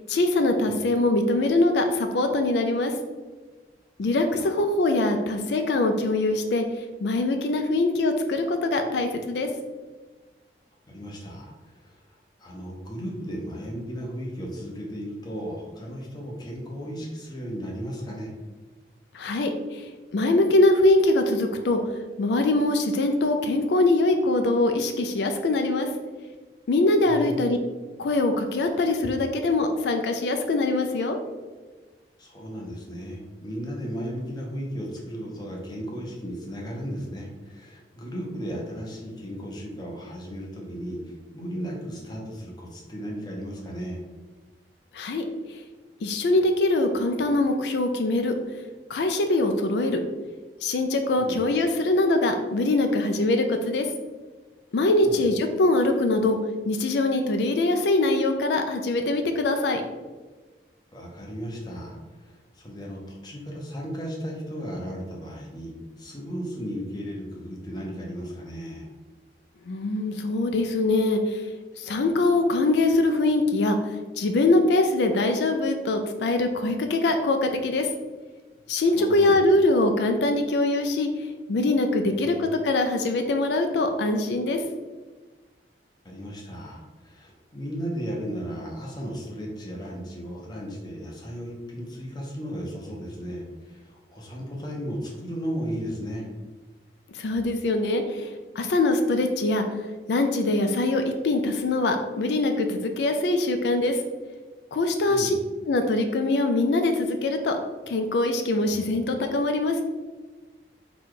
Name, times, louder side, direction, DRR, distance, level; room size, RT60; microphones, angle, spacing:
voice 1, 0.0-2.9 4.0-9.5 19.1-21.8 22.2-25.9 26.7-27.6 28.0-31.2 44.9-45.6 46.0-48.3 48.9-50.0 50.6-53.9 54.7-56.4 56.7-59.8 69.7-71.5 71.8-73.8 74.2-77.9 78.7-84.6 97.1-99.6 100.1-104.0 104.7-105.3 105.7-107.6 107.9-109.8, left 2 dB, 75° left, 5 dB, 0.4 m, -23 dB
voice 2, 10.9-18.3 27.1-27.4 32.2-44.0 51.2-51.4 55.0-55.2 60.9-68.9 79.0-79.4 82.2-82.4 86.0-96.3 105.1-105.3 108.6-108.7, equal, 25° left, -2 dB, 0.8 m, -35 dB
4.1 x 2.3 x 4.6 m, 1.3 s
head